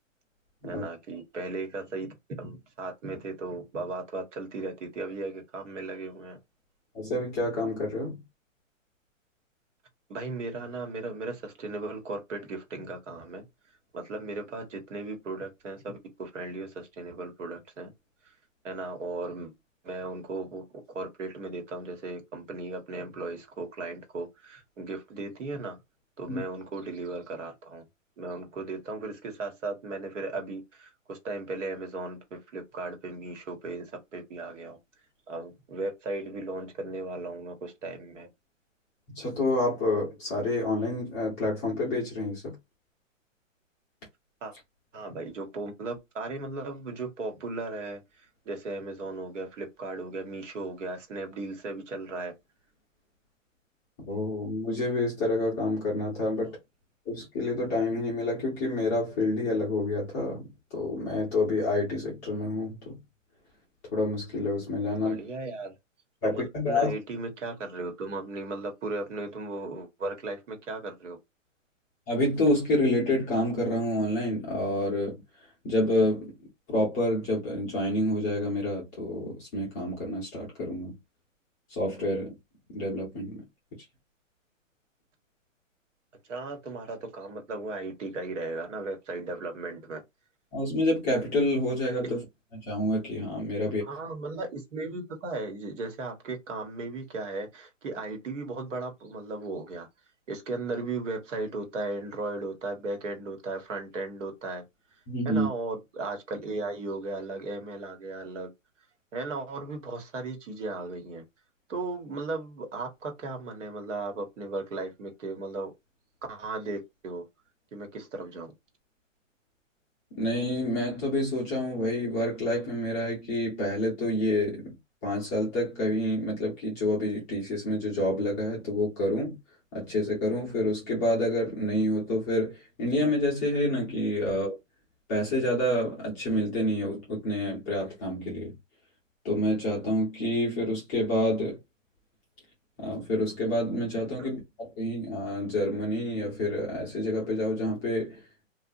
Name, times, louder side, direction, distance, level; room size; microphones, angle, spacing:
voice 1, 0.6-6.4 10.1-13.4 13.9-15.9 16.2-17.9 18.6-19.5 19.8-25.8 26.2-27.8 28.2-34.8 35.3-38.3 44.4-44.5 44.9-52.3 65.0-65.7 66.2-71.2 86.3-90.0 93.6-99.9 100.3-104.6 105.2-108.5 109.1-111.2 111.7-115.7 116.3-117.2 117.7-118.5 144.2-144.3, right 3 dB, 65° right, 1.3 m, -36 dB
voice 2, 6.9-8.2 26.3-26.4 39.1-42.6 54.1-56.6 57.1-63.0 63.9-65.2 66.2-66.9 72.1-75.2 75.6-76.3 76.7-80.9 81.7-82.4 82.7-83.4 90.5-92.2 92.5-93.8 105.1-105.5 120.1-124.8 125.0-129.4 129.7-134.6 135.1-138.5 139.2-141.6 142.8-148.2, left 1 dB, 10° left, 0.6 m, -28 dB
2.7 x 2.4 x 2.5 m
hypercardioid pair, 155°, 39 cm